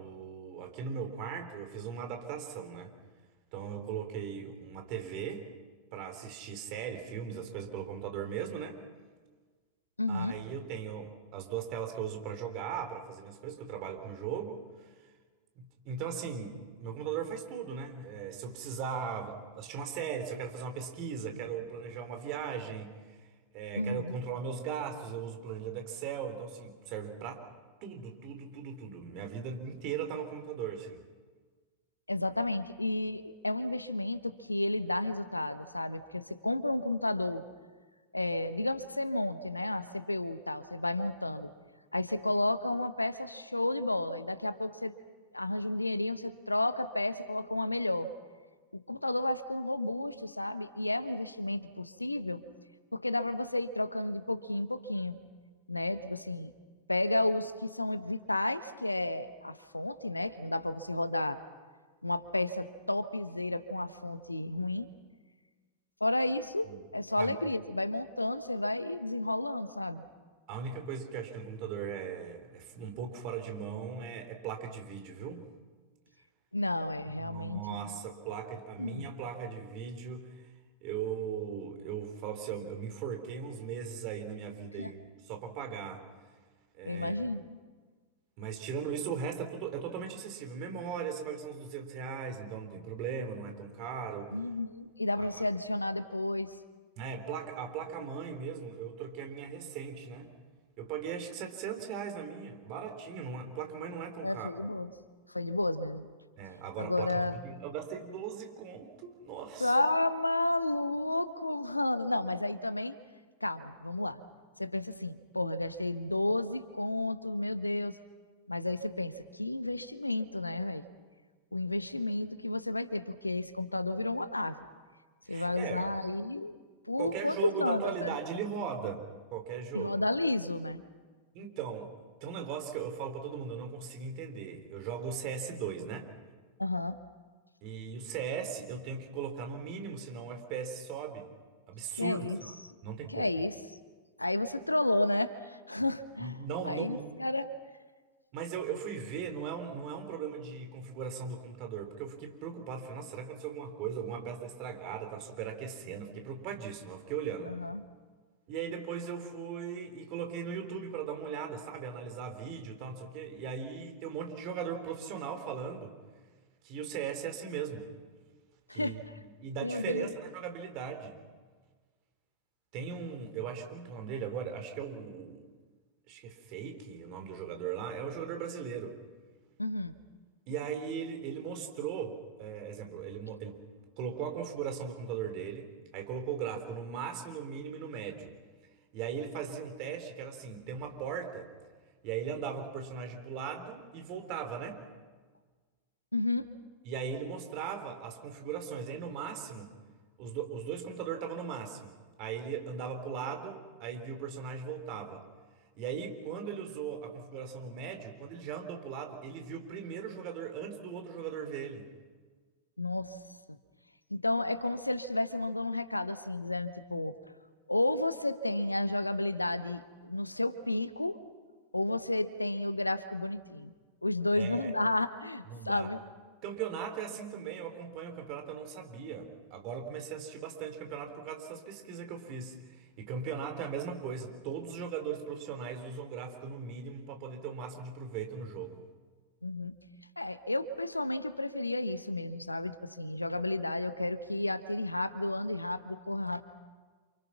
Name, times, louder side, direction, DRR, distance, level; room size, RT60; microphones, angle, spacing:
voice 1, 0.0-2.9 3.5-5.5 5.9-8.8 10.1-14.6 15.6-23.0 23.5-27.4 27.8-31.0 66.6-66.8 67.2-67.3 70.5-75.4 77.1-80.5 80.8-85.0 85.3-86.0 86.8-87.2 88.4-94.4 95.2-95.4 97.0-100.3 100.8-104.5 106.4-109.8 125.3-125.9 127.0-130.0 131.3-131.9 132.2-136.1 137.6-141.3 141.7-142.5 142.8-143.3 146.2-147.1 148.3-157.6 158.5-166.0 166.6-167.9 168.7-171.2 172.7-175.4 176.1-179.0 180.5-183.6 184.0-188.3 188.9-191.5 192.0-194.8 196.9-199.7 200.2-205.2 205.7-211.9 224.3-224.7 225.5-225.9 226.4-238.8, right 7 dB, 40° right, 5 dB, 3.9 m, -38 dB
voice 2, 10.0-10.4 23.8-24.2 32.1-37.4 38.1-41.5 41.9-44.9 45.3-48.1 48.7-52.4 52.9-55.2 55.7-56.5 56.9-61.4 62.0-64.9 66.0-70.1 76.5-77.8 78.8-79.1 84.8-84.9 86.8-87.6 94.3-96.5 104.2-104.9 105.3-106.1 106.8-107.4 109.6-112.9 113.4-114.2 114.6-118.0 118.5-120.8 121.5-124.6 125.3-126.6 126.9-128.2 129.7-130.8 136.6-137.0 141.9-142.4 143.1-143.5 144.2-147.5 157.4-157.8 168.7-169.2 169.6-170.1 179.6-180.0 196.1-196.5 212.8-213.2 213.5-213.6 214.1-217.2 217.7-221.2 221.7-223.7 224.0-226.0 239.4-239.7 240.2-246.4, left 2 dB, 85° left, 12 dB, 1.2 m, -32 dB
29.5 x 28.0 x 6.0 m, 1.4 s
figure-of-eight pair, 90°, 0 cm